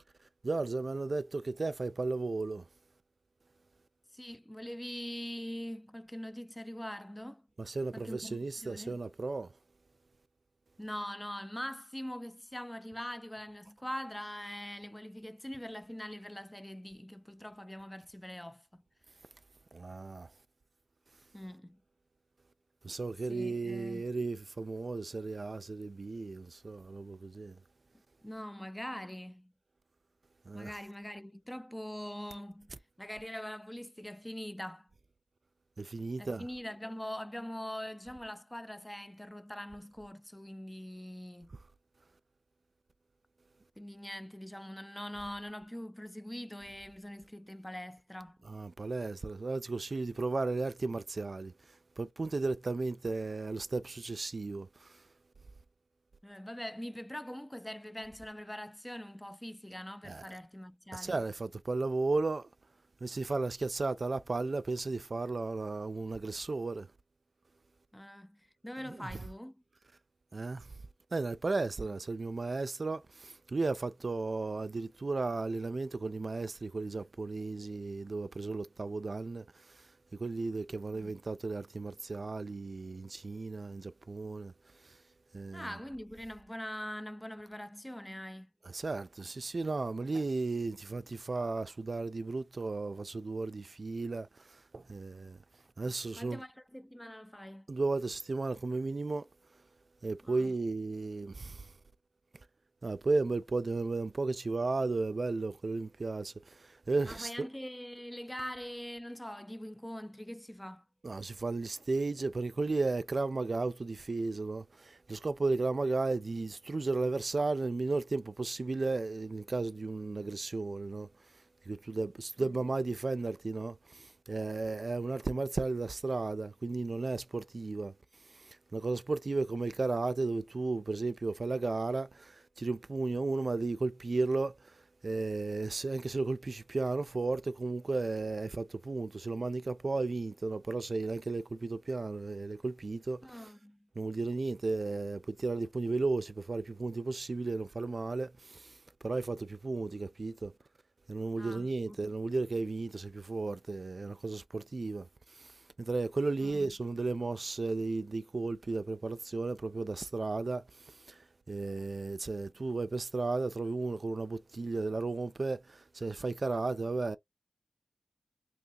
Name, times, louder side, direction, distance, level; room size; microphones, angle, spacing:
voice 1, 0.4-2.6 7.6-9.5 19.7-20.3 22.8-27.6 30.5-30.7 35.8-36.5 48.4-51.5 52.0-54.9 60.0-60.4 60.9-62.5 63.0-66.9 68.9-69.1 70.3-70.6 71.1-79.4 80.2-84.5 85.3-85.8 88.6-94.3 94.7-95.4 95.8-96.4 97.7-99.3 100.0-101.7 102.8-107.5 111.0-121.1 121.7-127.9 128.5-134.6 135.0-143.5 144.0-148.7 149.0-150.5 151.1-155.1 155.4-155.5 155.8-160.6 161.1-161.2 161.5-167.2, right 3 dB, 65° right, 0.3 m, -34 dB
voice 2, 4.1-7.5 7.9-9.0 10.8-18.8 21.3-21.8 23.3-24.1 28.2-29.5 30.5-34.9 36.2-41.6 43.8-48.4 56.2-61.2 67.9-69.6 80.9-81.1 85.5-88.5 96.2-97.7 100.2-100.5 107.0-110.8 122.4-122.5 143.2-143.9 151.4-152.1 156.4-156.7, equal, 15° left, 0.4 m, -43 dB
2.9 x 2.8 x 3.7 m
wide cardioid pair, 50°, 0 cm